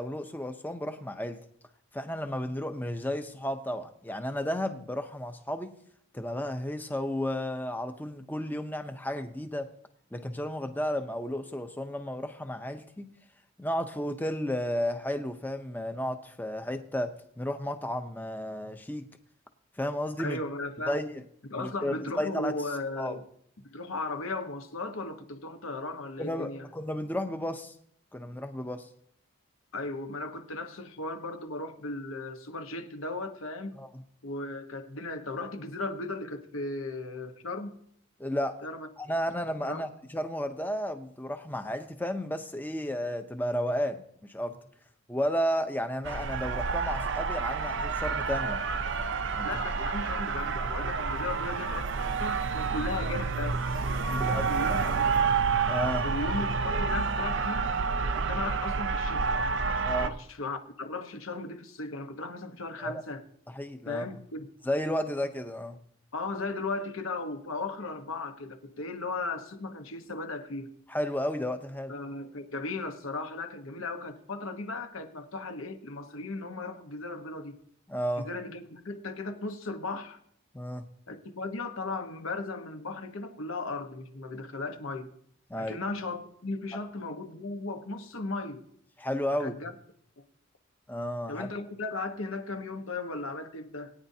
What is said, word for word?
الاقصر واسوان بروح مع عيلتي. فاحنا لما بنروح مش زي الصحاب طبعا، يعني انا دهب بروحها مع اصحابي، تبقى بقى هيصه وعلى طول كل يوم نعمل حاجه جديده. لكن شرم الغردقه لما او الاقصر واسوان لما بروحها مع عيلتي، نقعد في اوتيل آه، حلو فاهم، آه، نقعد في حته، نروح مطعم آه، شيك. فاهم قصدي؟ مش ايوه انا فاهم. زي انتوا مش اصلا زي طلعت بتروحوا آه، الصحاب. بتروحوا عربيه ومواصلات ولا كنتوا بتروحوا طيران ولا ايه كنا الدنيا؟ كنا بنروح بباص كنا بنروح بباص. ايوه، ما انا كنت نفس الحوار برضو، بروح بالسوبر جيت دوت فاهم. آه. وكانت الدنيا. طب رحت الجزيره البيضاء اللي كانت في في شرم؟ لا، تعرف أنا- انا انا لما انا في شرم الغردقه كنت بروح مع عيلتي فاهم، بس ايه آه، تبقى روقان مش اكتر. ولا يعني انا انا لو رحتها مع اصحابي انا عامل هشوف شرم تانية. لا بس يا عم شرم جامده، بقول لك الجزيره البيضاء دي أنا رحت فيها كان كلها جامد بس. كلها جامده. اه. اليوم اللي كل الناس تروح فيه كنت انا رايح اصلا في الشتاء. ما اه. رحتش ما قربش لشرم دي في الصيف، يعني كنت رايح مثلا في شهر اه. خمسة مستحيل اه. فاهم كده. زي الوقت ده كده اه. اه زي دلوقتي كده، وفي اواخر اربعه كده كنت ايه اللي هو الصيف ما كانش لسه بدأ فيه. حلو قوي ده وقت حلو. آه كانت جميله الصراحه، لا كانت جميله قوي. كانت الفتره دي بقى كانت مفتوحه لايه للمصريين ان هم يروحوا الجزيره البيضاء دي. الجزيره اه. دي كانت في حته كده في نص البحر، اه. حته فاضيه طالعه من بارزه من البحر كده، كلها ارض مش ما بيدخلهاش ميه. ايوه. اكنها شط، في شط موجود جوه في نص الميه. حلو قوي. كانت جامده. اه طب انت حلو. كنت قعدت هناك كام يوم طيب، ولا عملت ايه في ده؟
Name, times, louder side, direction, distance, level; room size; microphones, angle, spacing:
voice 1, 0.0-1.4 1.9-5.7 6.1-9.7 10.1-13.1 13.6-19.1 19.8-20.4 20.9-21.1 21.6-22.5 23.0-23.2 26.2-27.7 28.1-28.9 33.8-34.0 38.2-38.6 39.0-44.6 45.1-48.6 49.4-49.5 54.1-54.8 55.7-56.1 58.0-58.1 59.8-60.2 62.8-63.0 63.5-64.1 64.6-65.8 70.9-71.9 77.9-78.3 80.5-80.9 85.5-85.8 89.0-89.5 90.9-91.5, equal, 10° left, 0.6 m, -33 dB
voice 2, 20.2-21.0 21.4-23.2 23.7-26.7 29.7-33.8 34.2-37.8 38.6-38.9 39.6-39.9 49.4-55.3 56.0-57.7 58.2-59.3 60.0-63.2 63.9-64.5 66.1-70.7 71.9-77.6 78.2-80.2 81.1-85.1 85.6-88.6 89.4-89.7 91.3-93.9, left 3 dB, 70° left, 1.1 m, -36 dB
sound 1, 46.0-60.1, right 5 dB, 55° right, 0.6 m, -29 dB
21.0 x 9.4 x 2.8 m
head